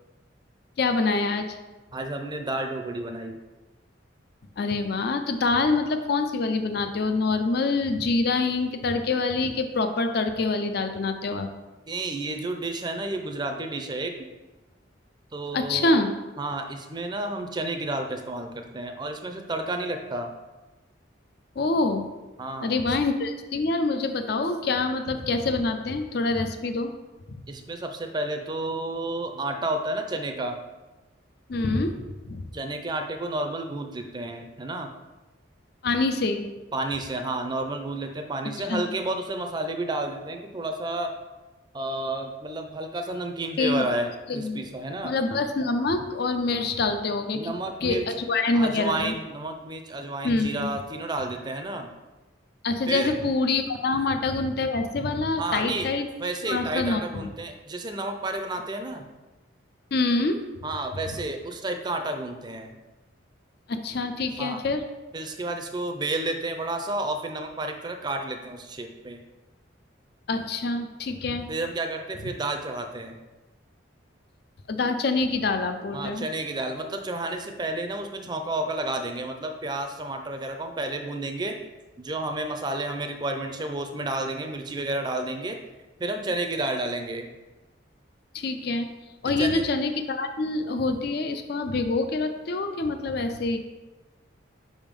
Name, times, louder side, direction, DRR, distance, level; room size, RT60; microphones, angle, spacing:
voice 1, 0.8-1.6 4.6-11.5 15.5-16.1 21.6-22.1 22.6-26.9 31.5-32.4 35.8-36.5 38.7-38.9 43.6-43.9 44.3-44.6 45.0-47.5 47.8-49.2 50.2-50.7 52.6-56.1 56.5-57.3 59.9-60.4 63.7-64.8 70.3-71.5 74.7-76.3 88.3-88.9 89.2-93.6, left 3 dB, 55° left, 7 dB, 0.5 m, -26 dB
voice 2, 1.9-3.4 11.9-14.1 15.3-16.0 16.4-20.3 22.4-22.8 27.5-30.6 32.5-34.9 36.7-41.1 41.7-45.1 47.3-48.1 48.5-51.9 52.9-53.1 55.4-55.9 56.2-59.1 60.6-62.8 64.4-64.6 65.1-69.2 71.5-73.2 75.9-81.5 82.0-85.6 86.0-87.3 89.4-89.6, right 2 dB, 20° right, 5 dB, 0.4 m, -31 dB
5.3 x 3.6 x 5.1 m, 1.2 s
head